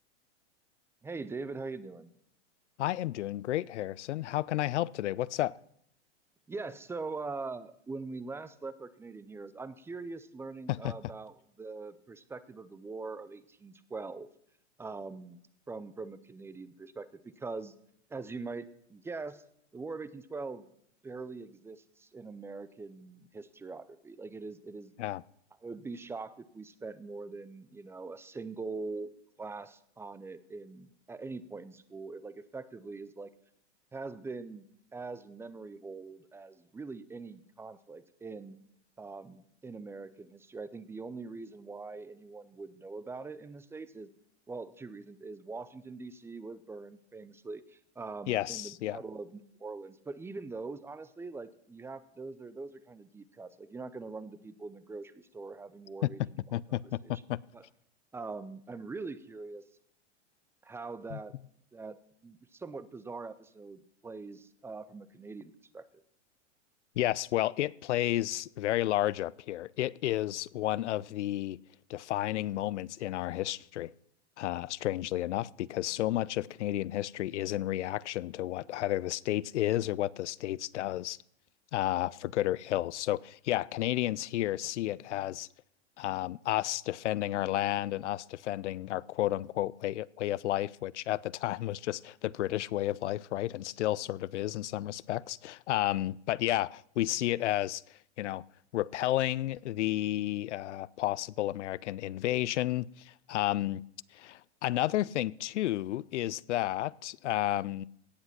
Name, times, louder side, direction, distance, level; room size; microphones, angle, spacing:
voice 1, 1.0-2.1 6.5-14.3 14.8-15.4 15.7-17.1 17.4-17.7 18.1-19.4 19.7-20.7 21.0-24.9 25.6-29.1 29.4-33.3 33.9-38.6 39.0-44.1 44.5-56.2 56.7-57.2 57.5-57.6 58.1-59.6 60.6-61.3 61.7-62.0 62.2-65.9, right 3 dB, 5° right, 0.4 m, -42 dB
voice 2, 2.8-5.5 10.7-10.9 25.0-25.2 48.3-49.0 56.0-56.1 56.5-57.4 61.1-61.2 67.0-71.6 71.9-73.9 74.4-81.2 81.7-85.5 86.0-97.8 98.2-98.4 98.7-103.8 104.1-107.8, left 14 dB, 80° left, 0.5 m, -32 dB
17.0 x 7.9 x 5.8 m
hypercardioid pair, 115°, 35 cm